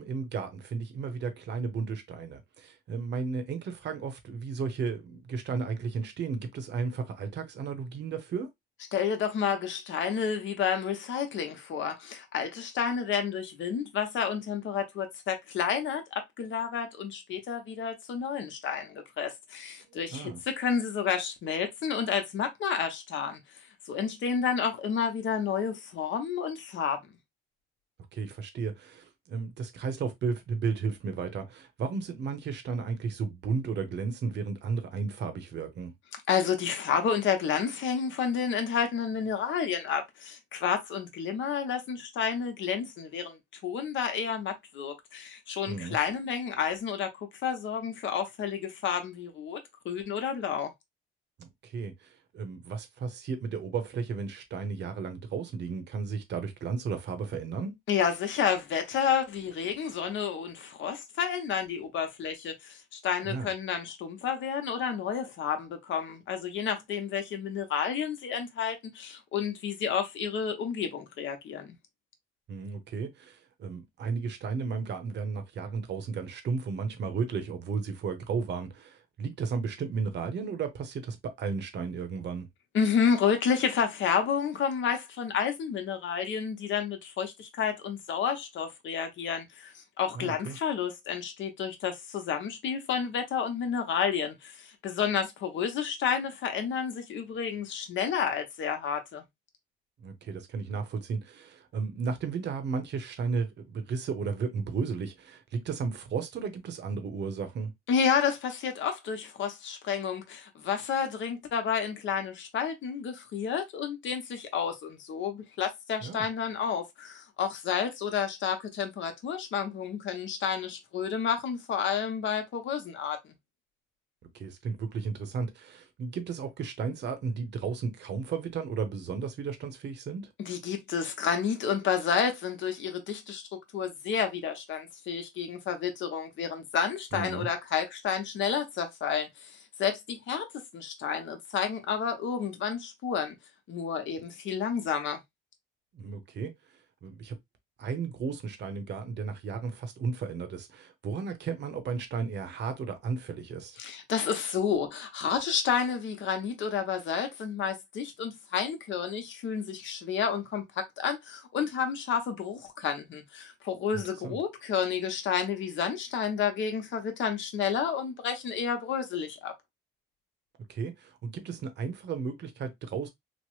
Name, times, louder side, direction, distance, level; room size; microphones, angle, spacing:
voice 1, 0.0-8.5 19.9-20.4 28.1-35.9 45.7-46.0 51.4-57.8 63.2-63.5 72.5-82.5 90.1-90.6 100.0-107.7 116.0-116.2 124.3-130.3 137.1-137.5 145.9-146.5 147.0-147.4 147.8-153.8 164.2-164.4 170.7-173.1, right 5 dB, 60° right, 0.8 m, -34 dB
voice 2, 8.9-23.4 23.9-27.0 36.3-43.4 43.6-49.6 49.8-50.7 57.9-71.7 82.7-99.2 107.9-123.3 130.4-133.4 133.7-139.3 139.8-140.5 140.7-143.3 143.7-145.2 153.8-160.6 161.0-169.5, left 7 dB, 70° left, 0.9 m, -30 dB
3.1 x 2.0 x 3.1 m
cardioid pair, 90°, 20 cm